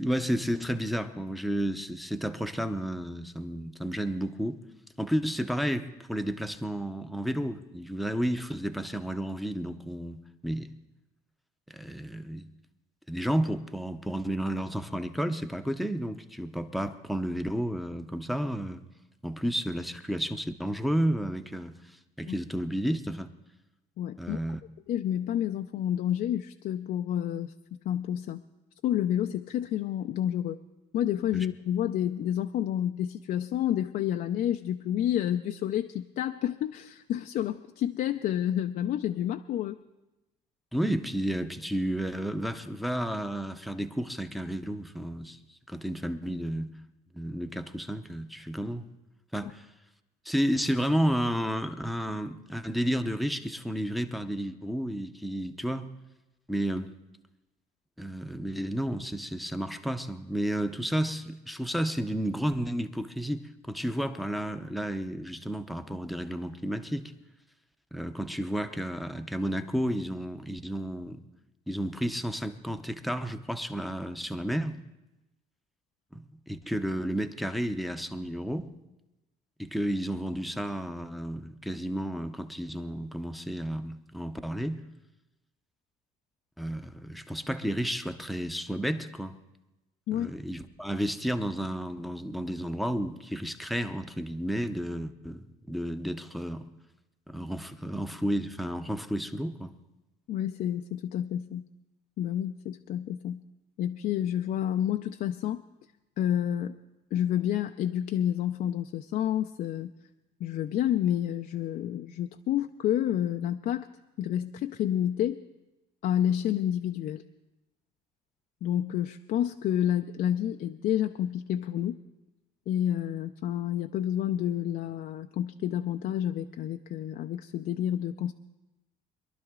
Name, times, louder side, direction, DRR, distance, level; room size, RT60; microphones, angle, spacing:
voice 1, 0.0-4.6 5.0-10.7 11.7-12.5 13.1-18.8 19.2-21.7 22.2-23.3 24.2-24.6 31.3-31.5 40.7-45.4 45.7-46.7 47.1-48.8 49.3-49.7 50.2-55.9 56.5-56.9 58.0-67.1 67.9-71.2 71.7-74.8 76.1-78.7 79.6-84.8 86.6-89.4 90.1-96.7 97.3-99.7, equal, ahead, 7 dB, 0.7 m, -32 dB
voice 2, 24.0-24.4 24.9-28.4 28.8-30.6 30.9-39.8 49.4-49.5 90.1-90.3 100.3-101.6 102.2-103.4 103.8-105.6 106.2-106.8 107.1-109.9 110.4-113.9 114.2-115.4 116.0-117.2 118.6-122.0 122.7-128.3, left 11 dB, 60° left, 7 dB, 0.4 m, -29 dB
22.5 x 11.5 x 3.7 m, 0.98 s
cardioid pair, 110°, 17 cm